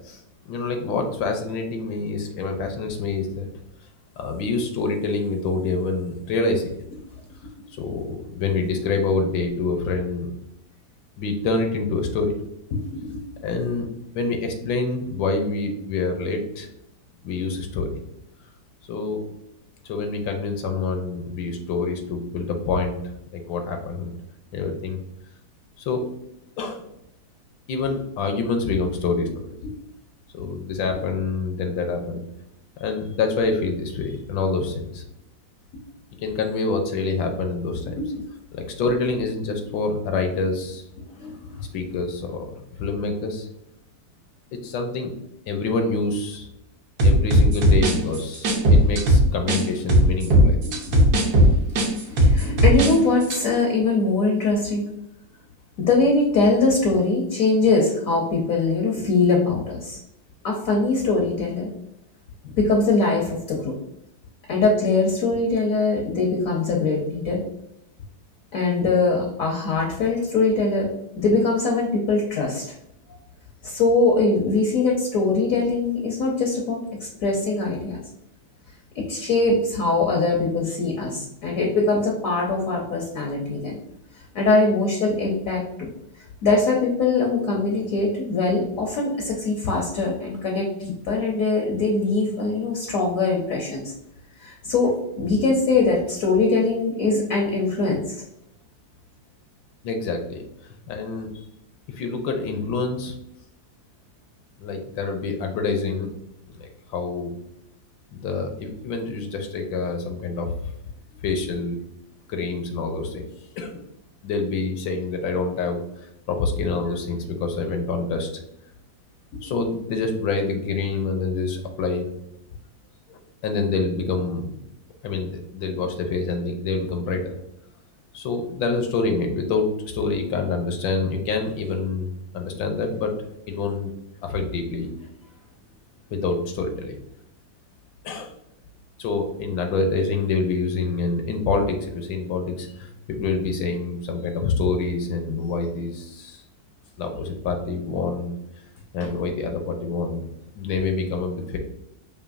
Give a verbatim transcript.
You know, like what's fascinating me is, you know, fascinates me is that uh, we use storytelling without even realizing it. So when we describe our day to a friend, we turn it into a story. And when we explain why we, we are late, we use a story. So so when we convince someone, we use stories to build a point, like what happened, everything. So even arguments become stories nowadays. So this happened, then that happened, and that's why I feel this way, and all those things. You can convey what's really happened in those times. Like storytelling isn't just for writers, speakers, or filmmakers. It's something everyone use every single day because it makes communication meaningful. Like, And you know what's uh, even more interesting? The way we tell the story changes how people, you know, feel about us. A funny storyteller becomes the life of the group, and a clear storyteller they becomes a great leader, and uh, a heartfelt storyteller they become someone people trust. So uh, we see that storytelling is not just about expressing ideas; it shapes how other people see us, and it becomes a part of our personality then, and our emotional impact too. That's why people who communicate well often succeed faster and connect deeper, and they, they leave uh, you know stronger impressions. So we can say that storytelling is an influence. exactly. And if you look at influence, like there will be advertising, like how the e- even you just take uh, some kind of facial creams and all those things. They'll be saying that I don't have proper skin and all those things because I went on dust. So they just buy the cream and then just apply, and then they'll become. I mean, they'll wash their face and they, they'll become brighter. So that is a story made. Without story, you can't understand. You can even understand that, but it won't affect deeply without storytelling. So in advertising, they will be using, and in politics, if you see in politics, people will be saying some kind of stories and why this the opposite party won and why the other party won. They may be come up with fake.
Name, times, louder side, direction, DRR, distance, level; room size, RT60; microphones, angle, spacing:
voice 1, 0.5-3.5 4.2-6.7 7.8-10.3 11.2-12.3 13.4-13.9 14.1-16.7 17.2-18.0 18.9-19.2 19.8-23.0 23.3-24.1 24.5-25.0 25.8-26.0 26.6-26.8 27.7-29.5 30.3-32.2 32.8-35.0 36.2-37.9 38.5-40.8 41.7-43.5 44.6-45.1 45.5-46.5 47.0-50.6 99.8-100.4 100.7-101.4 101.9-103.1 104.6-106.1 106.5-107.3 108.1-110.7 111.2-111.8 112.3-113.3 113.6-113.7 114.2-115.8 116.3-118.3 119.4-122.0 123.4-124.6 125.0-127.3 128.1-132.1 132.3-133.1 133.5-133.9 134.2-134.9 136.1-137.0 138.0-138.3 139.0-146.4 147.0-148.3 148.9-150.3 150.5-151.6, left 4 dB, 80° left, 5 dB, 1.4 m, -26 dB
voice 2, 12.7-13.2 29.6-29.7 38.0-38.2 41.2-41.6 50.3-51.1 51.5-54.8 55.8-60.0 60.4-61.7 62.6-63.7 64.5-67.4 68.5-70.9 71.2-72.8 73.6-78.0 78.9-83.8 84.3-85.9 86.4-93.9 94.4-98.2 149.0-149.1, left 3 dB, 65° left, 0 dB, 0.8 m, -22 dB
sound 1, 47.0-49.6 49.9-52.9 53.2-53.4, equal, 65° right, 1.2 m, -16 dB
5.1 x 2.6 x 2.5 m, 0.83 s
omnidirectional pair, 2.1 m